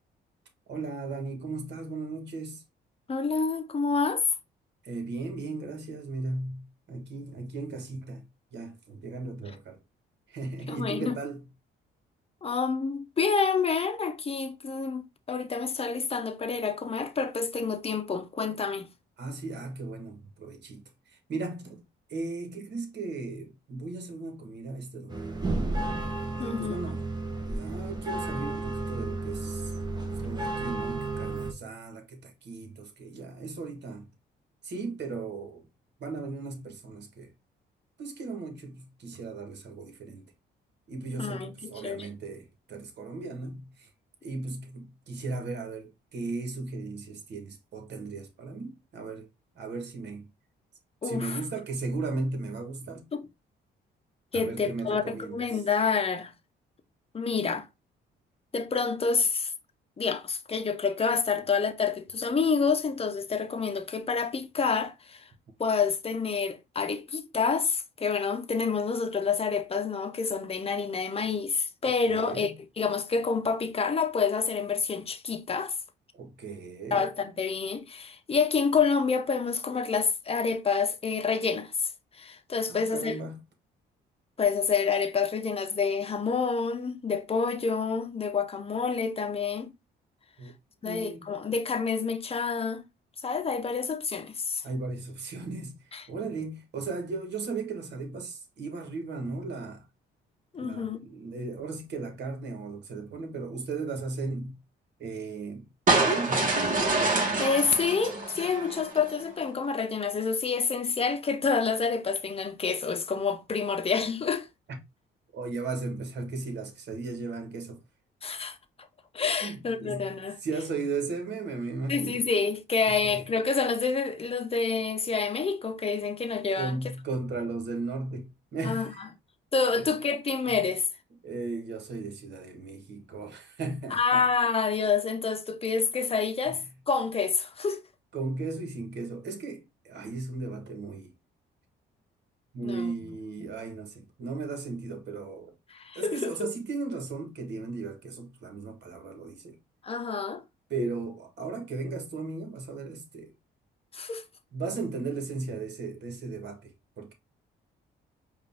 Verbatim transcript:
Hola Dani, ¿cómo estás? Buenas noches. Hola, ¿cómo vas? Eh, bien, bien, gracias. Mira, aquí, aquí en casita, ya, llegando a trabajar. Qué ¿Y tú qué bueno. tal? Um, bien, bien, aquí mm, ahorita me estoy alistando para ir a comer, pero pues tengo tiempo, cuéntame. Ah, sí, ah, qué bueno, provechito. Mira, eh, ¿qué crees que voy a hacer una comida este domingo? Y pues Ujú. bueno, ah, quiero salir un poquito de lo que es pues, lo de aquí, ¿no? Que carne asada, que taquitos, que ya, eso ahorita sí, pero van a venir unas personas que pues quiero mucho, y, pues, quisiera darles algo diferente. Y pues yo sé que Ay, pues qué chévere. obviamente tú eres colombiana y pues que- quisiera ver a ver qué sugerencias tienes o tendrías para mí. A ver, a ver si me, si me Uf, gusta, que seguramente me va a gustar. A ¿qué ver qué te me puedo recomiendas. recomendar? Mira, de pronto es, digamos, que yo creo que va a estar toda la tarde tus amigos, entonces te recomiendo que para picar puedas tener arepitas, que bueno, tenemos nosotros las arepas, ¿no? Que son de harina de maíz, Ok, pero eh, digamos que con papicar la puedes hacer en versión chiquitas, ok, está bastante bien. Y aquí en Colombia podemos comer las arepas eh, rellenas. Entonces ah, puedes hacer, caramba, puedes hacer arepas rellenas de jamón, de pollo, de guacamole también, de, Mm, como- de carne desmechada, ¿sabes? Hay varias opciones. hay varias opciones. Órale, o sea, yo, yo sabía que las arepas iba arriba, ¿no? La, la, Ujú. le- ahora sí que la carne o lo que se le pone, pero ustedes las hacen eh, rellenas. Eh, sí, sí, en muchas partes se pueden comer rellenas. Eso sí, es esencial que todas las arepas tengan queso, es como primordial. O ya vas a empezar que si las quesadillas llevan queso. No, no, no, no. Si has oído ese meme, me Sí, sí, imagino. sí, que creo que son los de, los de Ciudad de México que dicen que no llevan Con, queso. contra los del norte. Ajá. ¿Tú, tú qué team eres? Eh, yo soy de Ciudad de México. Ah, Dios, entonces tú pides quesadillas con queso. Con queso y sin queso. Es que ahí es un debate muy, No. muy, ay, no sé, no me da sentido, pero es que, o sea, sí tienen razón que deben de llevar queso, pues la misma palabra lo dice. Ajá. Pero ahora que vengas tú, amiga, vas a ver este, vas a entender la esencia de ese, de ese debate, porque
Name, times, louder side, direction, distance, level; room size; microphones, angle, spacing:
voice 1, 0.7-2.6 4.8-9.8 10.3-11.5 19.2-21.8 22.1-25.5 26.4-27.1 27.4-29.7 30.2-34.1 34.6-35.7 36.0-37.3 38.0-40.3 40.9-43.9 44.2-49.3 49.5-50.3 51.0-53.1 54.3-55.6 72.1-72.5 76.1-77.1 82.7-83.4 90.4-90.5 90.8-91.3 94.6-95.8 96.1-99.9 100.6-104.6 105.0-106.6 114.7-114.8 115.3-117.8 119.4-120.2 120.4-122.2 122.9-123.3 126.6-129.1 129.7-129.9 130.5-130.6 131.2-134.2 136.4-136.6 138.1-141.1 142.5-145.5 145.9-149.6 150.7-153.3 154.5-157.1, right 3 dB, 60° right, 1.4 m, -36 dB
voice 2, 3.1-4.2 10.7-11.2 12.4-18.9 26.4-26.8 41.2-42.1 51.0-51.4 53.1-53.2 54.3-56.3 57.1-57.7 58.5-59.5 60.0-65.3 65.6-75.7 76.9-81.9 82.1-83.2 84.4-89.7 90.8-92.9 93.2-94.6 95.9-96.0 100.5-101.0 107.1-114.5 118.2-118.6 119.1-120.4 121.9-126.7 128.6-128.9 129.5-130.9 133.9-136.6 136.9-137.8 142.6-142.9 145.7-146.5 149.8-150.4 153.9-154.2, left 5 dB, 30° left, 0.8 m, -28 dB
sound 1, 25.1-31.5, right 2 dB, 20° right, 1.0 m, -32 dB
sound 2, 105.9-109.1, right 2 dB, 40° right, 1.5 m, -26 dB
5.0 x 2.6 x 3.4 m
cardioid pair, 90°, 20 cm